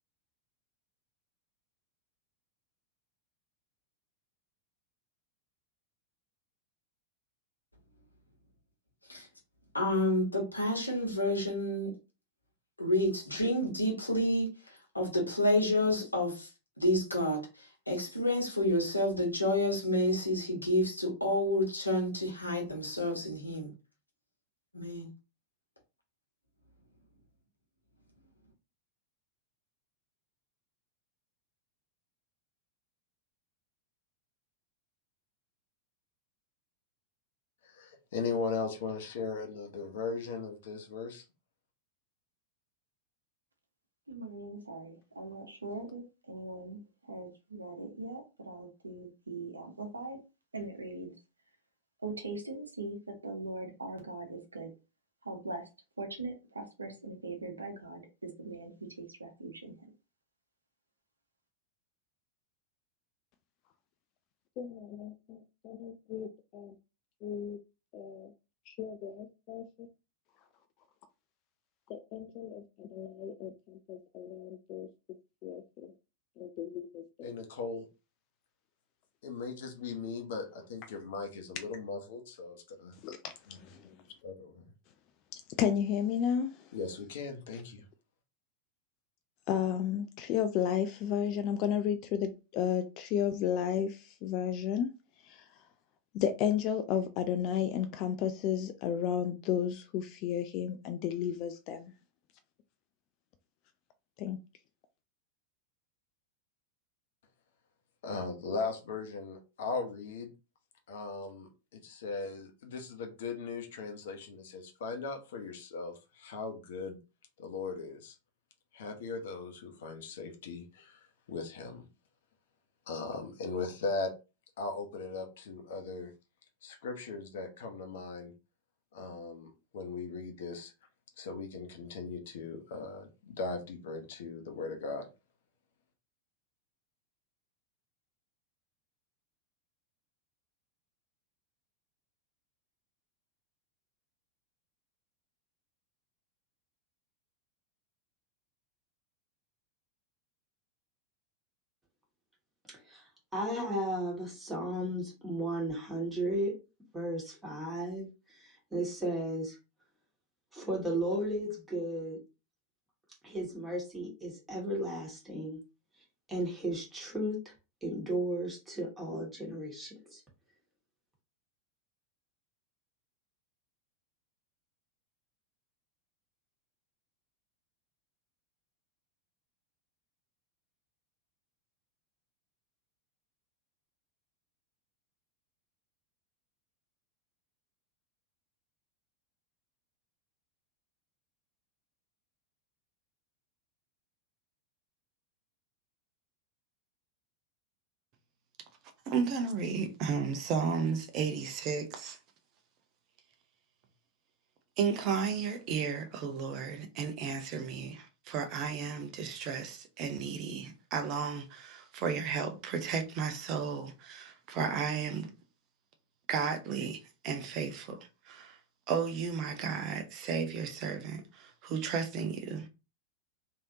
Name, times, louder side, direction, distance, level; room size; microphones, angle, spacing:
voice 1, 9.7-11.9 12.8-16.5 16.8-23.7 24.7-25.1, left 1 dB, 85° left, 1.2 m, -29 dB
voice 2, 37.6-41.2 77.2-77.9 79.2-82.9 83.5-83.9 84.2-84.6 86.7-87.8 108.0-110.3 110.9-117.0 117.4-118.2 118.7-121.9 122.9-124.1 124.6-126.1 126.6-128.3 128.9-130.7 131.2-135.1, left 4 dB, 60° left, 0.8 m, -38 dB
voice 3, 44.1-50.2 50.5-51.1 52.0-54.7 55.2-55.7 56.0-59.7, right 2 dB, 80° right, 0.8 m, -41 dB
voice 4, 64.6-66.8 67.2-67.6 67.9-68.3 68.7-69.9 71.9-74.9 75.4-75.9 76.4-77.3 82.9-84.0 85.3-86.8 87.5-87.6 89.5-94.9 95.2-95.6 96.1-101.9 104.2-104.4, left 9 dB, 40° left, 0.3 m, -33 dB
voice 5, 152.7-153.1 153.3-156.5 156.9-159.6 160.5-162.2 163.2-165.6 166.3-167.4 167.8-170.2, right 1 dB, 10° right, 1.6 m, -35 dB
voice 6, 199.1-202.2 204.8-215.3 216.3-218.6 218.9-222.7, right 6 dB, 40° right, 0.6 m, -34 dB
3.2 x 2.7 x 2.7 m
figure-of-eight pair, 90°, 0 cm